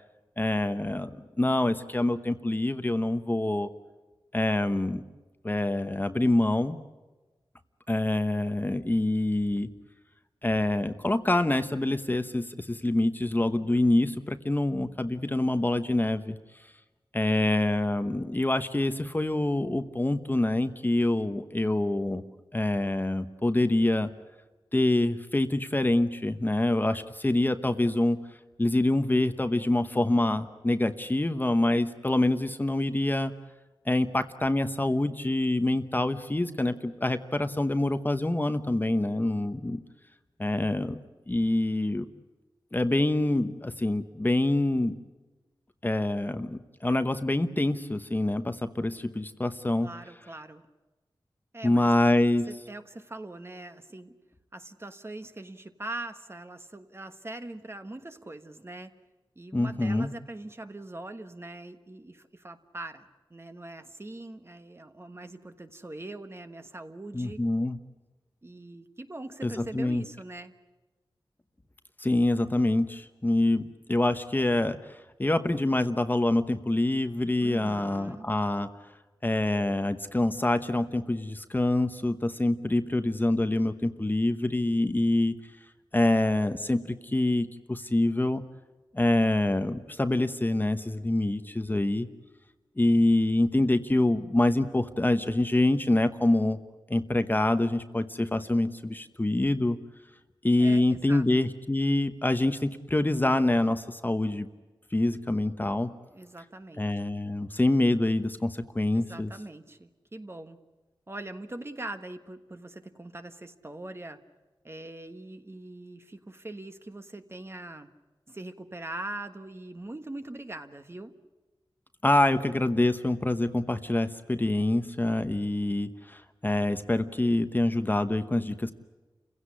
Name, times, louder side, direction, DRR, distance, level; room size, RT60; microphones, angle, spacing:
voice 1, 0.4-3.7 4.3-5.0 5.4-6.8 7.9-9.7 10.4-16.4 17.1-22.2 22.5-24.1 24.7-28.2 28.6-33.3 33.9-39.8 40.4-41.0 41.3-42.1 42.7-44.9 45.8-49.9 51.6-52.5 59.5-60.1 67.1-67.8 69.4-70.0 72.0-78.7 79.2-85.4 85.9-88.4 88.9-92.1 92.8-96.6 96.9-99.8 100.4-104.5 104.9-105.9 106.8-109.3 122.0-128.7, left 1 dB, 20° left, 9 dB, 1.0 m, -26 dB
voice 2, 49.8-50.6 51.5-51.9 52.5-54.2 54.5-58.9 59.3-67.4 68.4-70.5 77.4-78.3 100.6-101.5 106.1-106.8 108.9-110.6 111.1-114.2 114.6-117.9 118.3-121.2, right 2 dB, 30° right, 8 dB, 1.4 m, -42 dB
29.0 x 16.5 x 9.8 m, 1.2 s
wide cardioid pair, 85°, 9 cm